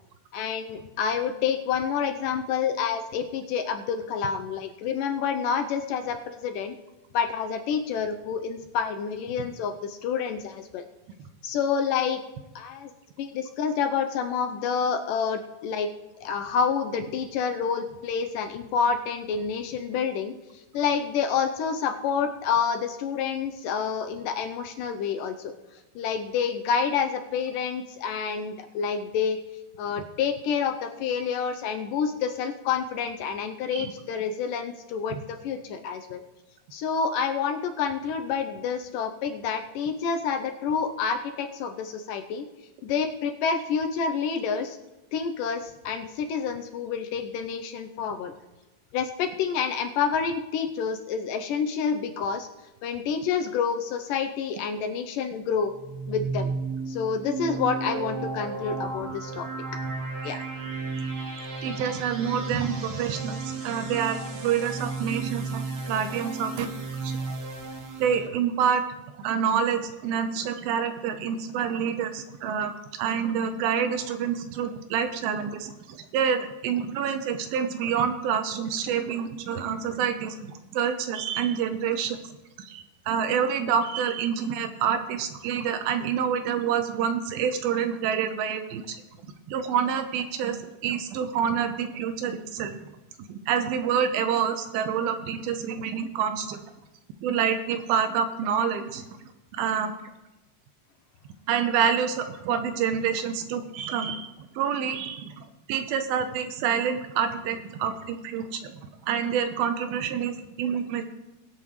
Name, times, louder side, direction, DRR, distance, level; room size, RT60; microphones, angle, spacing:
voice 1, 0.3-6.8 7.1-10.8 11.4-12.2 12.6-12.9 13.2-15.9 16.2-25.5 26.0-29.4 29.8-36.2 36.7-42.5 42.8-44.8 45.1-48.3 48.9-52.5 52.8-55.7 56.1-56.5 56.9-59.5 60.2-60.4, left 6 dB, 75° left, 7 dB, 2.1 m, -28 dB
sound 1, 55.7-68.3, right 4 dB, 55° right, 2.4 m, -34 dB
voice 2, 61.6-66.7 67.0-67.1 68.0-68.8 69.2-82.2 82.6-89.0 89.5-92.8 93.3-96.6 97.2-99.9 101.5-111.0, right 7 dB, 85° right, 8 dB, 2.7 m, -27 dB
22.0 x 7.9 x 3.1 m, 1.0 s
omnidirectional pair, 4.3 m